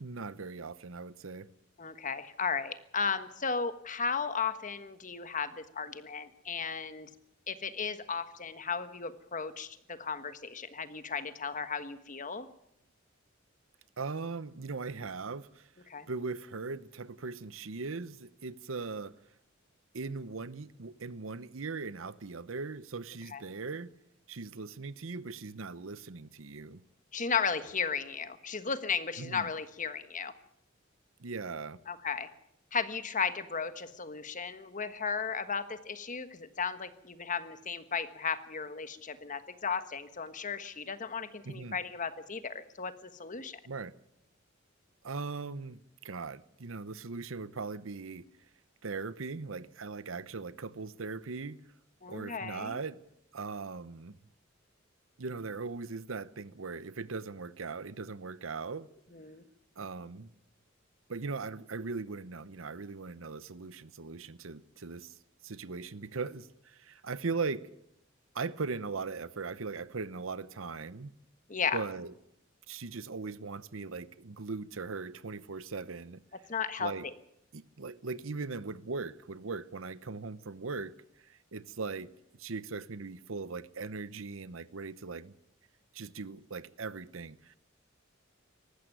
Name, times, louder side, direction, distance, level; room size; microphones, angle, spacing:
voice 1, 0.0-1.5 14.0-15.7 16.1-19.1 19.9-23.9 24.3-26.8 29.2-29.5 31.2-31.8 41.4-41.8 43.6-43.9 45.0-48.2 48.8-51.6 52.1-53.0 53.3-54.2 55.2-58.9 59.8-60.3 61.1-65.2 65.4-67.7 68.3-71.1 71.7-72.1 72.7-76.2 76.8-77.1 77.5-80.9 81.2-85.3 85.9-87.6, right 4 dB, 80° right, 0.9 m, -39 dB
voice 2, 1.8-7.1 7.5-12.5 15.9-16.1 23.3-23.4 27.1-30.3 31.9-32.3 32.7-43.6 52.0-52.8 59.1-59.4 71.5-71.8 76.5-77.1, left 5 dB, 40° left, 1.4 m, -35 dB
19.0 x 15.0 x 9.4 m
head